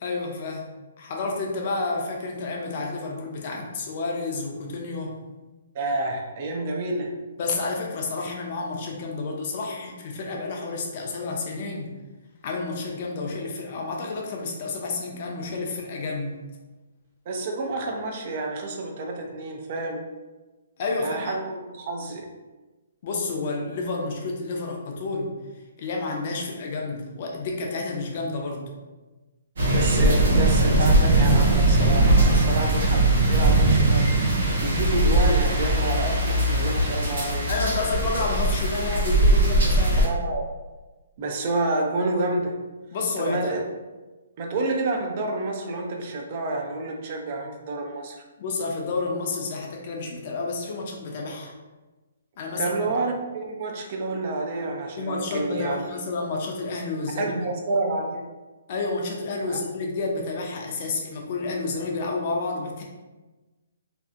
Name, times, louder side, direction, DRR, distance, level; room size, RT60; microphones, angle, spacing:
voice 1, 0.0-0.7 1.0-5.2 7.4-11.9 12.4-16.4 20.8-21.3 23.0-25.3 25.8-28.7 37.5-40.1 42.9-43.5 48.4-51.5 52.4-52.8 55.0-57.5 58.7-62.8, left 3 dB, 45° left, 0 dB, 0.4 m, -30 dB
voice 2, 5.7-7.1 17.3-20.0 21.0-22.3 29.7-37.5 40.0-40.4 41.2-42.6 43.2-43.6 44.4-48.2 52.6-55.9 57.2-58.2 59.5-59.6, right 2 dB, 45° right, 2 dB, 0.4 m, -29 dB
sound 1, 29.6-40.0, right 1 dB, 75° right, 1.1 m, -20 dB
2.6 x 2.0 x 2.4 m, 1.2 s
hypercardioid pair, 155°, 0 cm